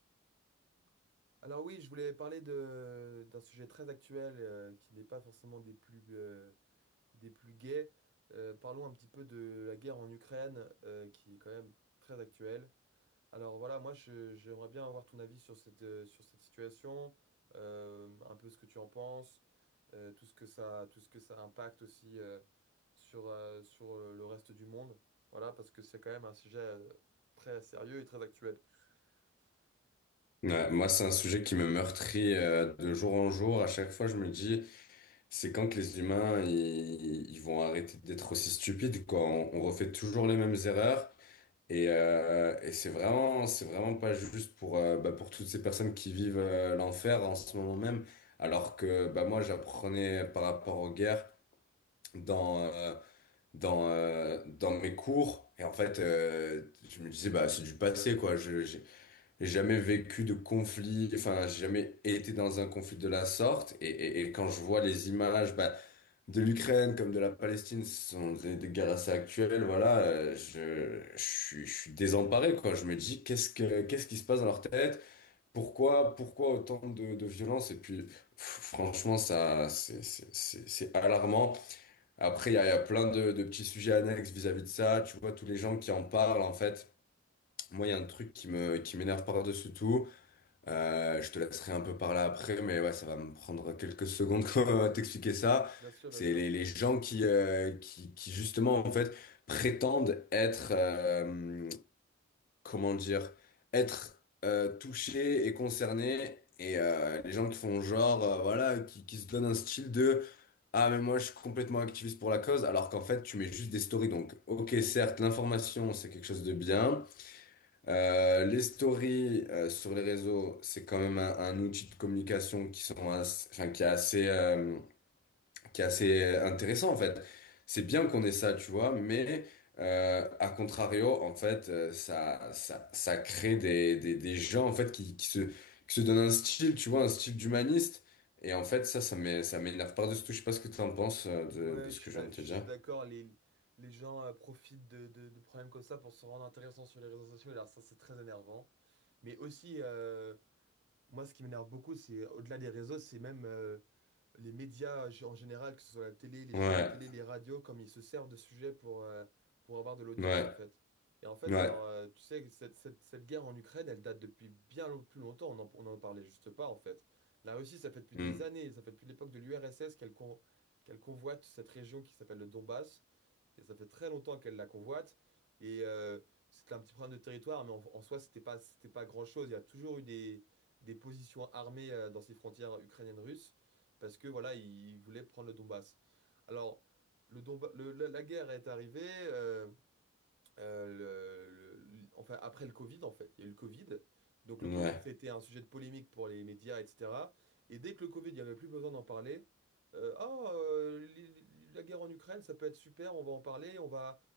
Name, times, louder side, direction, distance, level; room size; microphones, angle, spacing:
voice 1, 1.4-6.5 7.1-7.9 8.3-11.7 12.0-12.7 13.3-16.2 16.6-17.1 17.5-19.4 19.9-22.4 23.0-25.0 25.3-27.0 27.4-28.9 95.8-96.4 141.6-143.4 143.8-148.7 149.2-150.4 151.1-153.8 154.3-159.3 159.7-160.7 161.2-167.0 167.4-170.4 170.9-173.0 173.6-175.1 175.6-176.2 176.5-180.4 180.8-183.5 184.0-185.9 186.5-186.8 187.3-189.8 190.6-194.0 194.4-197.3 197.7-199.4 199.9-204.2, right 4 dB, 55° right, 0.5 m, -46 dB
voice 2, 30.4-35.0 35.3-41.4 41.7-51.3 52.1-53.1 53.5-65.9 66.3-75.3 75.5-81.9 82.2-86.9 87.7-90.2 90.7-95.9 96.1-101.8 102.6-103.3 103.7-104.1 104.4-110.4 110.7-117.5 117.9-124.9 125.7-138.0 138.4-142.7 156.5-157.0 160.2-160.6 161.5-161.8 168.2-168.4 194.6-195.0, left 4 dB, 45° left, 0.3 m, -33 dB
2.2 x 2.2 x 2.9 m
head